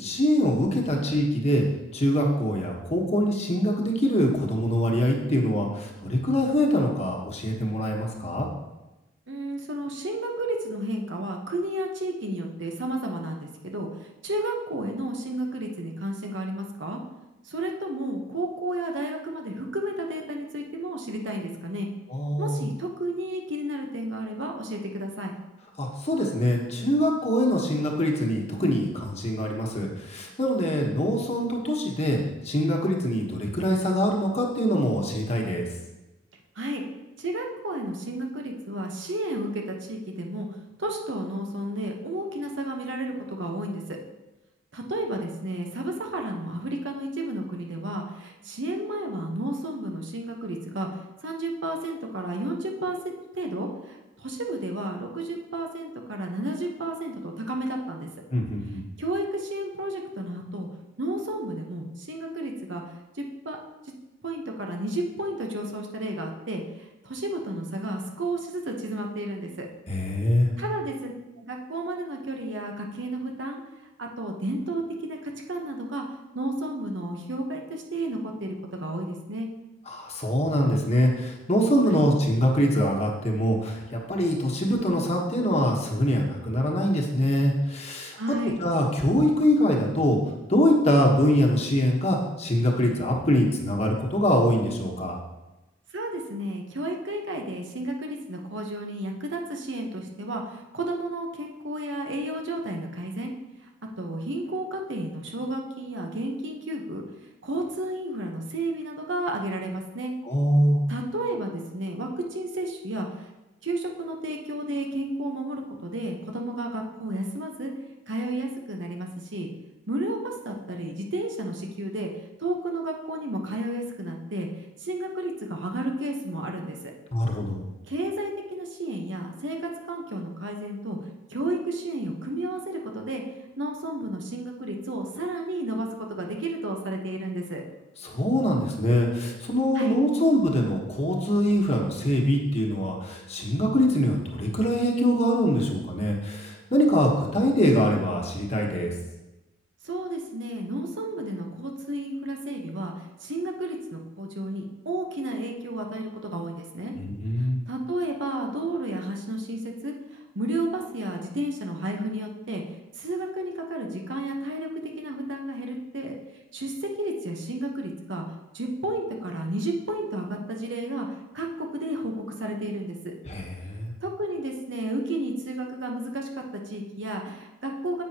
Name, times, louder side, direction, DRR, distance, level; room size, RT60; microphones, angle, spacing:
voice 1, 0.0-1.6 1.9-8.5 22.1-22.7 25.8-35.7 58.3-58.8 69.9-70.5 79.9-88.2 88.6-90.2 90.5-95.2 110.2-110.9 127.1-127.6 138.0-148.9 156.9-157.6 173.3-173.9, equal, 30° left, 0 dB, 1.2 m, -24 dB
voice 2, 9.3-17.0 17.4-21.9 22.4-25.3 36.6-36.8 37.2-40.5 40.8-44.0 44.7-53.0 53.3-58.1 59.0-60.7 61.0-63.6 64.2-69.7 70.6-73.6 74.0-76.0 76.3-79.5 81.9-82.1 88.2-88.6 95.9-103.3 104.0-107.0 107.4-110.1 110.9-113.3 113.6-117.7 118.1-119.5 119.9-122.1 122.4-124.5 124.8-126.8 127.9-131.0 131.3-133.2 133.6-137.6 139.7-140.0 149.8-152.9 153.2-156.9 157.7-162.6 162.9-164.7 165.0-166.2 166.5-171.1 171.3-173.1 174.0-178.0, right 1 dB, 65° right, 2 dB, 1.1 m, -32 dB
9.7 x 8.4 x 2.9 m, 1.0 s
head